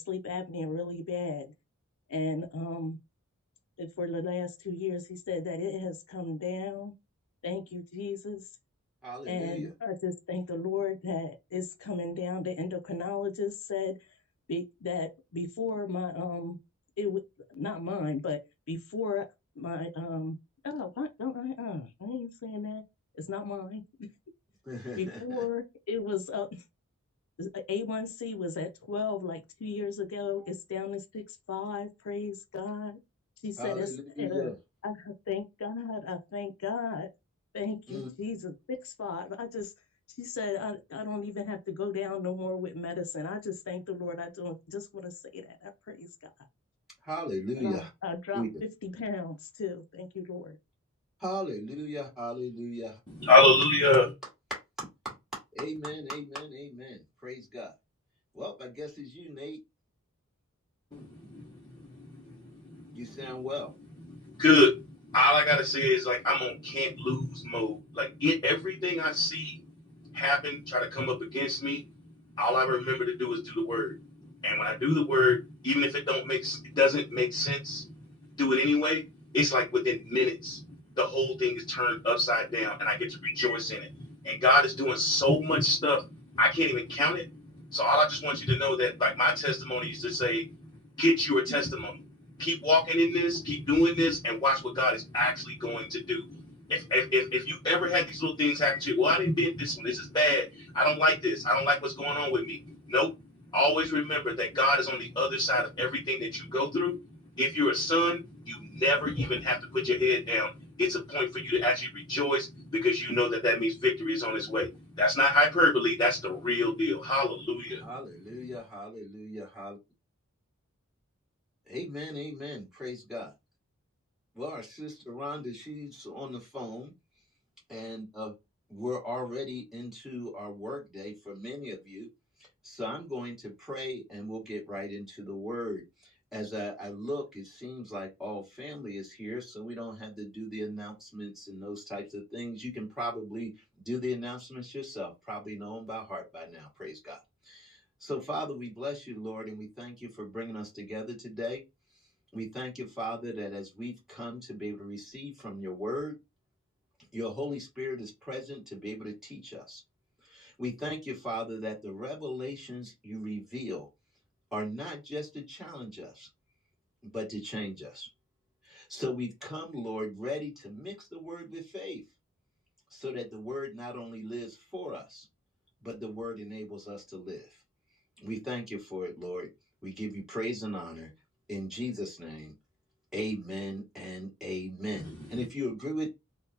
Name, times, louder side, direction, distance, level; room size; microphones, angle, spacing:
voice 1, 0.0-1.5 2.1-3.0 3.8-6.9 7.4-8.4 9.3-14.0 14.5-16.6 17.0-17.2 17.5-18.4 18.7-19.3 19.6-20.4 20.6-22.8 23.1-24.1 25.0-26.6 27.4-33.0 33.4-33.9 34.2-34.5 34.8-37.1 37.5-39.7 40.2-46.3 47.6-50.6, left 5 dB, 75° left, 0.5 m, -35 dB
voice 2, 9.0-9.7 24.6-25.4 30.4-30.5 33.6-34.5 37.9-38.1 47.0-47.9 48.3-48.5 51.2-53.0 53.3-53.5 54.5-55.1 55.5-57.7 58.3-59.6 62.9-63.7 117.7-119.8 121.7-123.3 124.3-126.9 127.7-128.3 128.7-132.1 132.4-143.5 143.8-151.6 152.3-156.2 157.1-159.8 160.2-163.9 164.5-166.3 167.0-168.1 168.6-172.0 172.9-175.3 175.8-177.5 178.2-179.5 179.8-181.1 181.5-182.5 183.1-186.1, left 1 dB, ahead, 1.7 m, -38 dB
voice 3, 53.2-54.0 61.3-61.4 64.4-64.8 65.1-69.6 70.1-71.8 72.4-73.9 74.4-75.4 75.6-77.8 78.4-79.0 79.3-80.6 81.0-83.9 84.2-86.1 86.4-87.3 87.7-90.4 91.0-92.0 92.4-96.3 96.7-102.6 102.9-103.1 103.5-107.0 107.4-108.2 108.5-110.5 110.8-114.7 115.0-117.8, left 2 dB, 20° left, 0.7 m, -26 dB
3.8 x 2.2 x 2.7 m
head